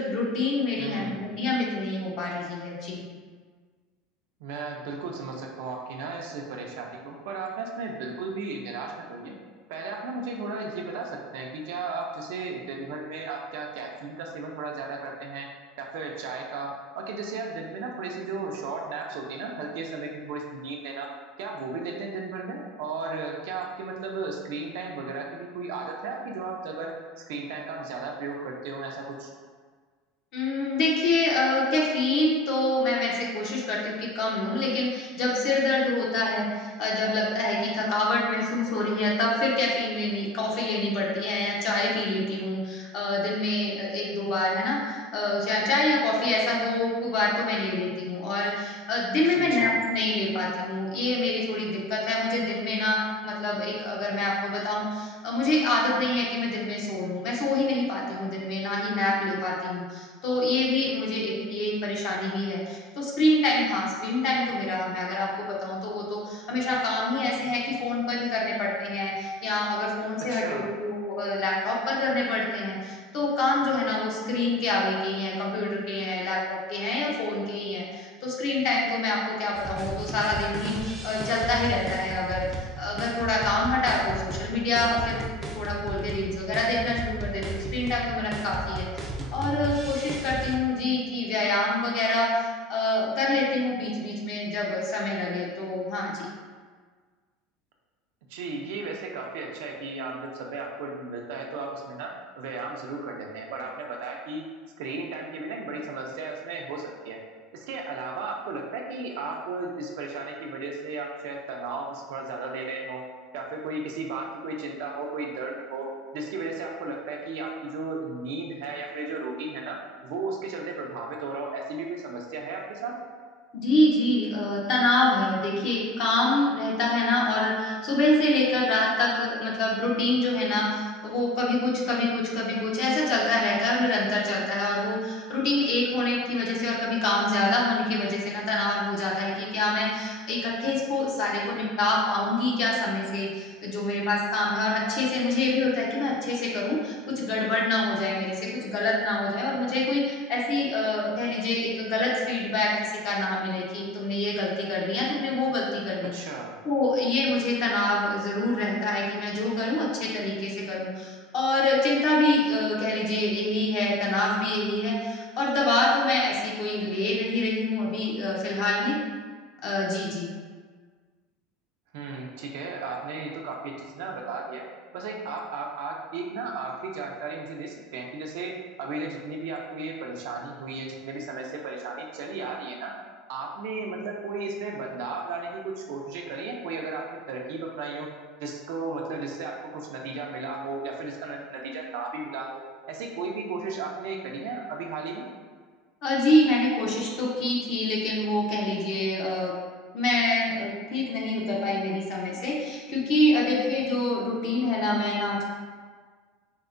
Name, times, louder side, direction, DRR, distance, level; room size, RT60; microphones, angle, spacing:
voice 1, 0.0-3.0 30.3-85.3 85.6-96.3 123.5-156.3 156.6-169.0 169.6-170.3 196.0-199.5 199.9-205.5, left 2 dB, 50° left, -3 dB, 0.7 m, -26 dB
voice 2, 0.8-1.3 4.4-9.3 9.7-15.5 15.8-21.1 21.4-26.9 27.3-29.3 49.3-49.7 70.3-70.7 98.3-104.4 104.8-107.2 107.5-113.0 113.3-115.9 116.1-119.8 120.0-122.9 156.1-156.6 171.9-174.6 174.9-178.5 178.8-182.9 183.3-188.1 188.4-192.6 192.9-195.2, right 3 dB, 85° right, 1 dB, 0.5 m, -35 dB
sound 1, 79.5-90.6, right 2 dB, 15° right, 0.3 m, -35 dB
4.5 x 2.1 x 2.5 m, 1.5 s
cardioid pair, 155°, 0 cm